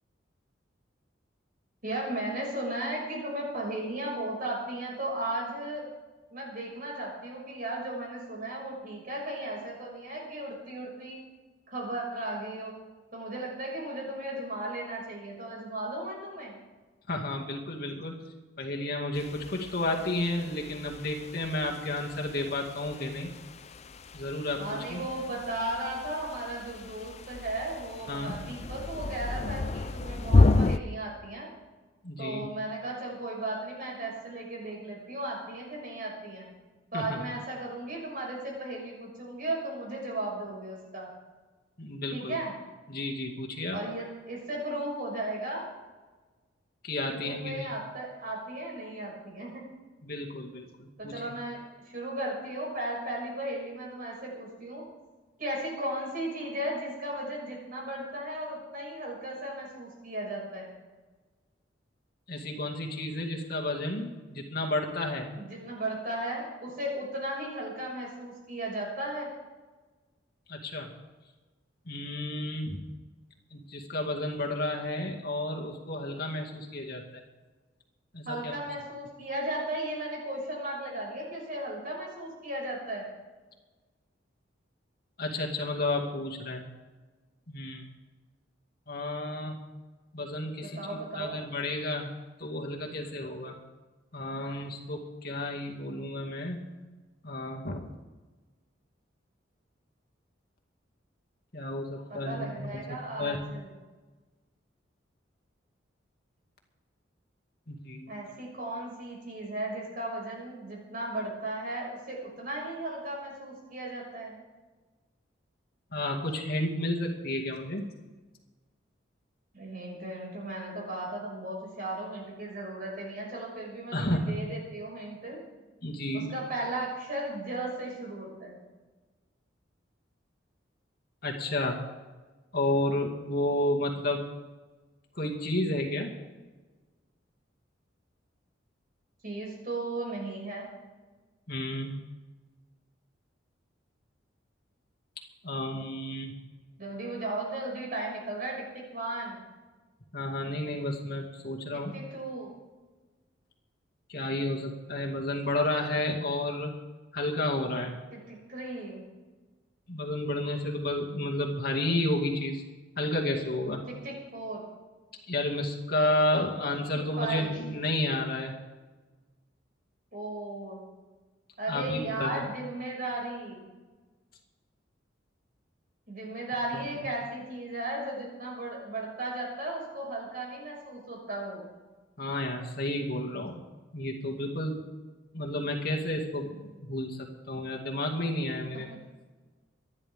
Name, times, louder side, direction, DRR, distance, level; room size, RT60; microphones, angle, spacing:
voice 1, 1.8-5.9 6.3-11.2 11.7-12.7 13.1-16.6 24.6-31.5 32.2-36.5 36.9-41.1 42.1-42.5 43.7-45.6 47.1-49.7 51.0-51.6 51.9-54.8 55.4-60.7 65.4-69.3 78.3-83.0 90.6-91.4 102.1-103.7 108.1-114.4 119.5-125.4 126.1-128.5 139.2-140.7 146.8-149.4 151.7-152.5 158.1-159.1 163.9-164.7 167.2-167.6 170.1-170.8 171.6-173.7 176.1-181.7, right 1 dB, 50° right, -2 dB, 6.3 m, -36 dB
voice 2, 17.1-18.2 18.6-23.3 24.1-25.0 28.1-28.4 32.0-32.5 36.9-37.2 41.8-42.4 42.9-43.8 46.8-47.7 50.0-51.4 62.3-65.3 70.5-70.9 71.9-72.9 73.5-77.2 78.1-78.5 85.2-86.6 87.5-87.8 88.9-89.5 90.1-90.9 91.1-92.1 92.4-93.6 94.1-96.6 97.2-97.9 101.5-103.4 107.7-108.2 115.9-117.9 123.9-124.4 125.8-126.3 131.2-131.8 132.5-134.3 135.1-136.1 141.5-142.0 145.4-146.3 150.1-151.9 154.1-156.7 157.1-158.0 159.9-162.6 163.0-163.8 165.3-168.5 171.7-172.4 176.7-176.9 182.2-183.6 183.9-184.8 185.3-188.9, left 1 dB, 50° left, 0 dB, 2.3 m, -31 dB
sound 1, 19.1-30.8, left 3 dB, 35° left, 0.5 m, -31 dB
25.5 x 11.0 x 3.7 m, 1.2 s
head